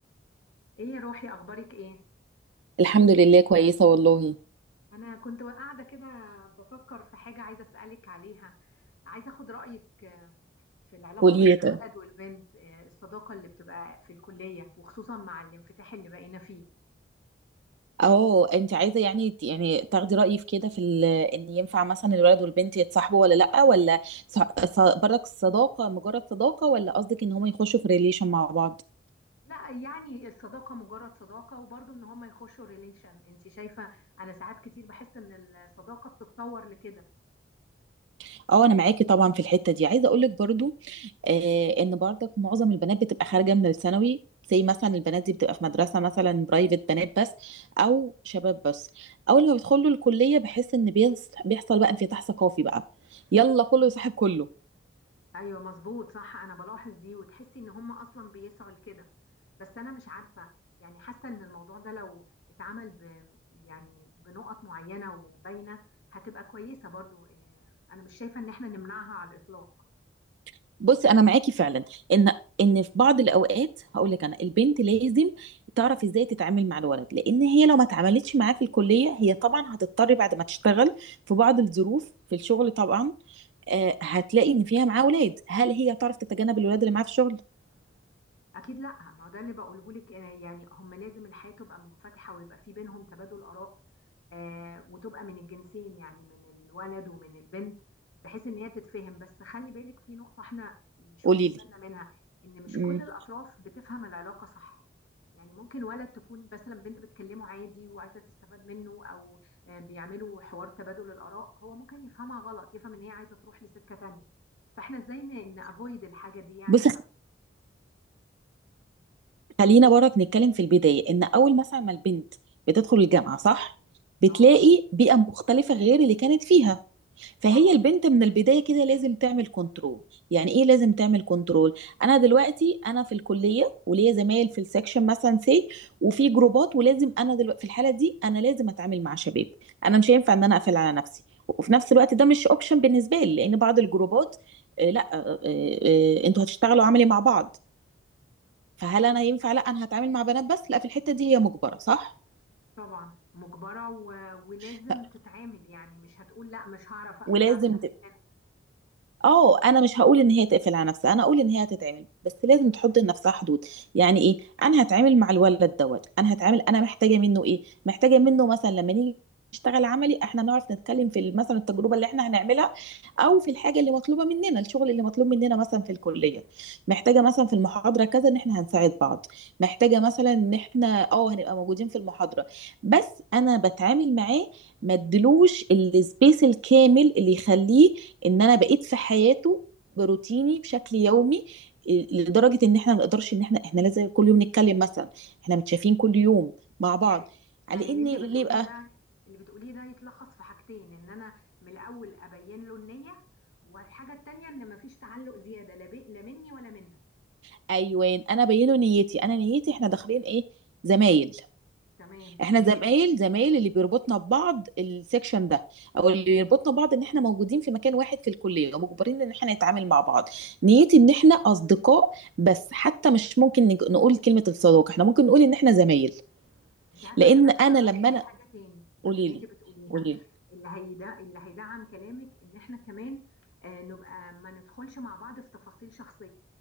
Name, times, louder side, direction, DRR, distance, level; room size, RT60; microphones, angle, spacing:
voice 1, 0.8-2.0 4.9-8.5 9.0-10.4 10.9-16.7 29.4-37.0 55.3-59.1 59.6-60.5 60.8-62.3 62.6-65.8 66.1-69.7 88.5-93.7 94.3-97.7 98.2-102.1 102.4-104.8 105.3-109.4 109.6-114.3 114.8-116.9 124.3-124.5 127.5-127.7 152.8-157.6 158.0-158.2 197.0-197.3 197.7-198.9 199.3-203.2 203.6-207.0 212.0-212.4 226.9-227.9 228.2-233.2 233.6-236.3, left 3 dB, 85° left, 7 dB, 1.1 m, -43 dB
voice 2, 2.8-4.4 11.2-11.8 18.0-28.7 38.2-44.2 44.5-51.2 51.4-52.8 53.3-54.5 70.8-72.3 72.6-73.7 73.9-82.0 82.3-83.1 83.7-87.4 101.2-101.5 102.7-103.0 116.7-116.9 119.6-122.2 122.7-123.7 124.2-126.8 127.2-130.0 130.3-139.4 139.8-141.0 141.6-144.3 144.8-147.5 148.8-152.1 157.3-157.8 159.2-162.0 162.4-164.4 164.6-167.6 167.9-169.1 169.6-183.1 183.3-184.5 184.8-189.6 190.0-196.5 196.8-197.2 197.7-198.6 207.7-210.4 210.8-211.4 212.4-226.1 227.2-228.2 229.0-229.3 229.9-230.2, right 5 dB, 80° right, 8 dB, 0.4 m, -21 dB
10.5 x 8.0 x 2.4 m, 0.37 s
head